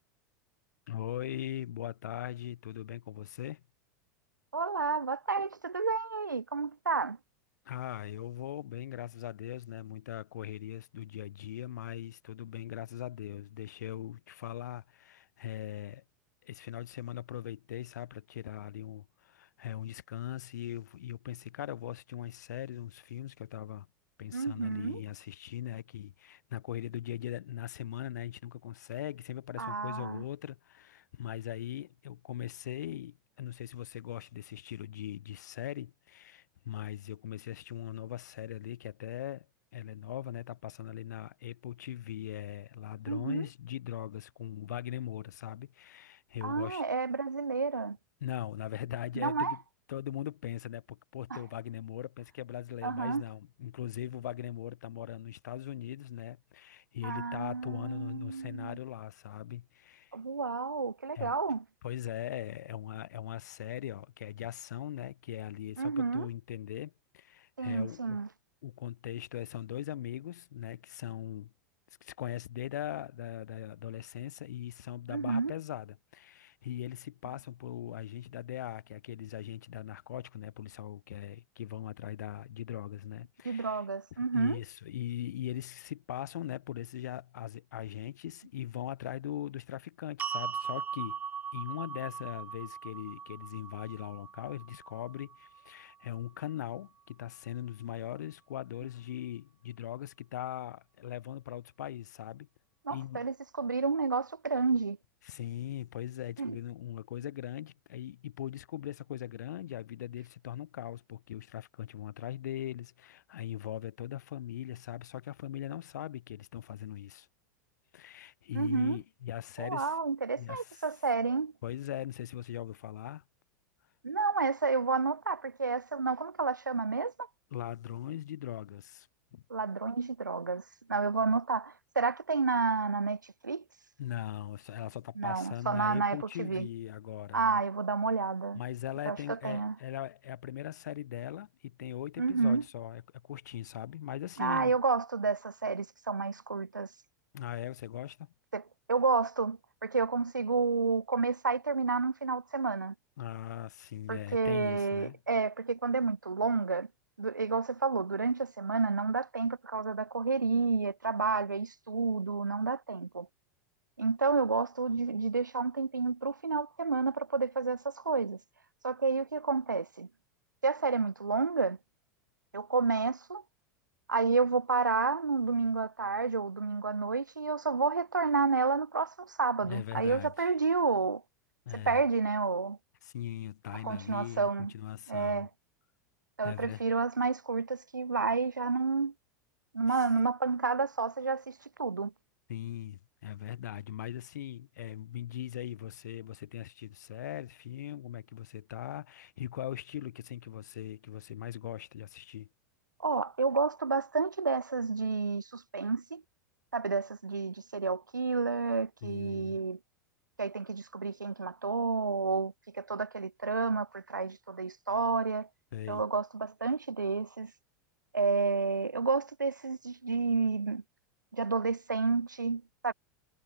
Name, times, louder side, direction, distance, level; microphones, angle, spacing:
voice 1, 0.9-3.6 7.7-16.0 16.4-23.9 24.2-39.5 39.7-46.8 48.2-49.6 49.9-60.1 61.1-61.4 61.8-68.2 68.6-71.5 72.0-83.8 84.3-91.2 91.5-102.5 102.9-103.2 105.3-117.3 117.9-120.0 120.4-120.8 121.6-123.2 127.5-129.4 134.0-137.6 138.5-144.7 147.3-148.3 153.2-155.2 179.6-180.5 181.7-182.0 183.0-185.5 186.4-186.8 189.9-190.0 192.5-202.5 209.0-209.6 215.7-216.0, left 12 dB, 65° left, 0.5 m, -40 dB
voice 2, 4.5-7.2 24.3-25.0 29.6-30.2 43.1-43.4 46.4-48.0 49.1-49.6 51.3-51.4 52.8-53.2 57.0-58.8 60.1-61.6 65.8-66.3 67.6-68.3 75.1-75.5 83.4-84.6 102.8-105.0 106.4-106.6 118.5-119.0 119.6-121.5 124.0-127.3 129.5-130.6 130.9-133.6 135.2-136.7 137.3-138.6 139.1-139.8 142.2-142.6 144.4-146.9 148.5-148.6 148.9-152.9 154.1-156.9 157.2-163.3 164.0-168.4 168.8-170.1 170.6-171.8 172.5-173.4 174.1-181.2 181.7-182.8 183.8-184.7 185.1-185.5 186.4-189.1 189.7-192.1 203.0-206.2 206.7-209.8 210.4-215.5 215.9-217.5 218.1-220.8 221.3-222.9, right 4 dB, 90° right, 0.5 m, -30 dB
sound 1, 90.2-96.4, right 7 dB, 15° right, 0.3 m, -40 dB
figure-of-eight pair, 85°, 10 cm